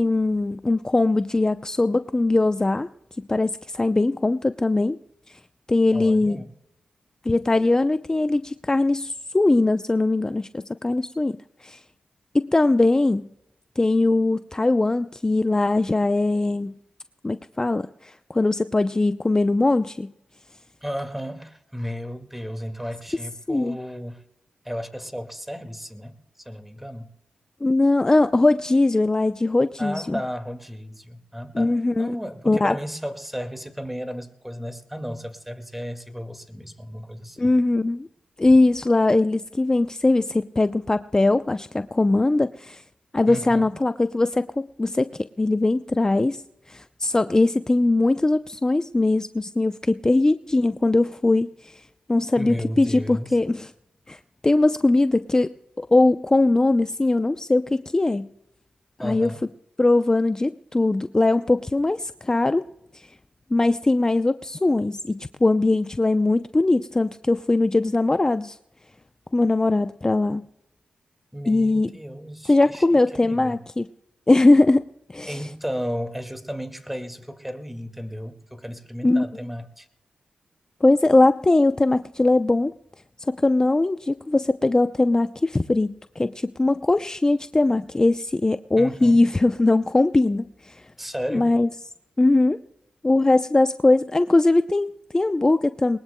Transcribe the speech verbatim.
um, um combo de yakisoba com gyoza, que parece que sai bem em conta também. Tem ele Olha, vegetariano e tem ele de carne suína, se eu não me engano. Acho que é só carne suína. E também tem o Taiwan, que lá já é. Como é que fala? Quando você pode comer no monte? aham. Meu Deus, então é Esqueci. tipo. Eu acho que é self-service, né? Se eu não me engano. Não, ah, rodízio, lá é de Ah, rodízio. tá, rodízio. Ah, tá. Não, Uhum. é- porque pra mim Lá. self-service também era a mesma coisa, né? Ah, não, self-service é sirva você mesmo, alguma coisa assim. Uhum. Isso lá, eles que vendem serviço. Você pega um papel, acho que é a comanda, aí você Uhum. anota lá o que é que você, co- você quer. Ele vem e traz. Só que esse tem muitas opções mesmo, assim, eu fiquei perdidinha quando eu fui. Não sabia o que Meu pedir, Deus. porque tem umas comidas que, ou com o nome, assim, eu não sei o que que é. Aí eu Aham. fui provando de tudo. Lá é um pouquinho mais caro, mas tem mais opções. E, tipo, o ambiente lá é muito bonito. Tanto que eu fui no Dia dos Namorados com meu namorado pra lá. Meu E você Deus, já que comeu chique, amiga. temaki? Então, é justamente pra isso que eu quero ir, entendeu? Que eu quero experimentar Hum. temaki. Pois é, lá tem o temaki de Lebon. Só que eu não indico você pegar o temaki frito, que é tipo uma coxinha de temaki. Esse é Uhum. horrível, não combina. Sério? Mas uhum, o resto das coisas. Ah, inclusive tem, tem hambúrguer também.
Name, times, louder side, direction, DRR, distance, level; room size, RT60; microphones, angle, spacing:
voice 1, 0.0-2.9 3.3-5.0 5.7-6.4 7.3-11.4 11.6-11.8 12.3-13.3 13.8-16.7 17.2-20.1 23.5-23.8 27.6-30.2 31.5-32.1 32.5-32.7 37.4-38.1 38.4-42.8 43.1-46.4 46.7-51.8 52.1-53.7 54.1-58.3 59.0-59.3 59.8-62.6 62.9-63.1 63.5-68.6 69.3-70.4 71.5-71.9 72.5-73.9 74.3-74.8 75.1-75.4 79.0-79.2 80.8-82.7 83.3-90.8 91.3-91.7 92.2-92.6 93.0-96.0, left 2 dB, 25° left, 11 dB, 0.5 m, -21 dB
voice 2, 5.9-6.5 20.8-24.2 24.6-27.1 29.8-37.5 43.3-43.7 52.4-53.4 59.0-59.4 71.3-73.6 75.3-79.9 88.8-89.2 91.0-91.5, equal, 5° right, 8 dB, 2.0 m, -34 dB
22.0 x 20.5 x 2.2 m, 0.81 s
supercardioid pair, 45°, 3 cm